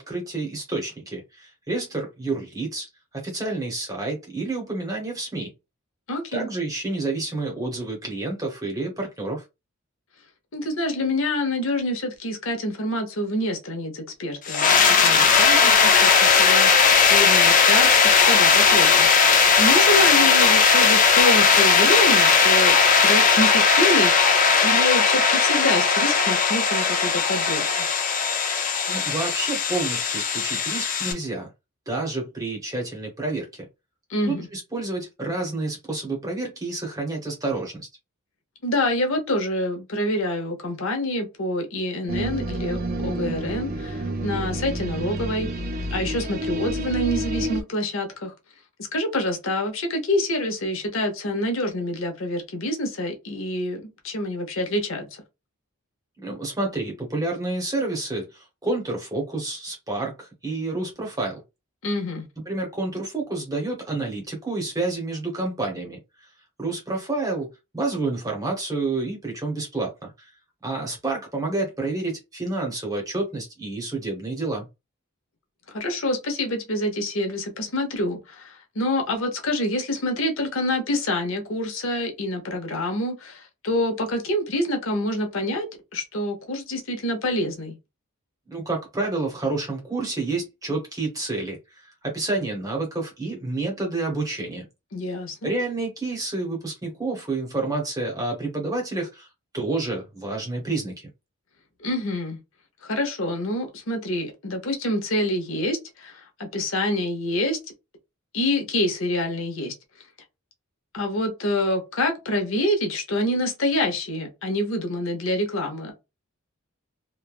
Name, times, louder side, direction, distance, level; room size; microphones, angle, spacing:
voice 1, 0.0-2.9 3.1-5.5 6.3-9.4 28.9-31.5 31.9-33.7 34.2-37.9 56.2-61.4 62.5-66.0 66.6-67.5 67.7-70.3 70.6-74.7 88.5-91.6 92.0-94.7 95.4-99.3 99.5-101.1, right 2 dB, 15° right, 0.8 m, -29 dB
voice 2, 6.1-6.5 10.5-27.9 34.1-34.5 38.6-45.6 45.9-48.3 48.9-55.2 61.8-62.3 75.7-87.8 94.9-95.5 101.8-102.4 102.8-107.6 108.3-109.7 110.9-115.9, left 1 dB, 65° left, 0.8 m, -27 dB
sound 1, 14.5-31.1, left 5 dB, 35° left, 0.5 m, -18 dB
sound 2, 42.1-47.6, right 1 dB, 40° right, 0.3 m, -29 dB
3.1 x 2.1 x 2.3 m
head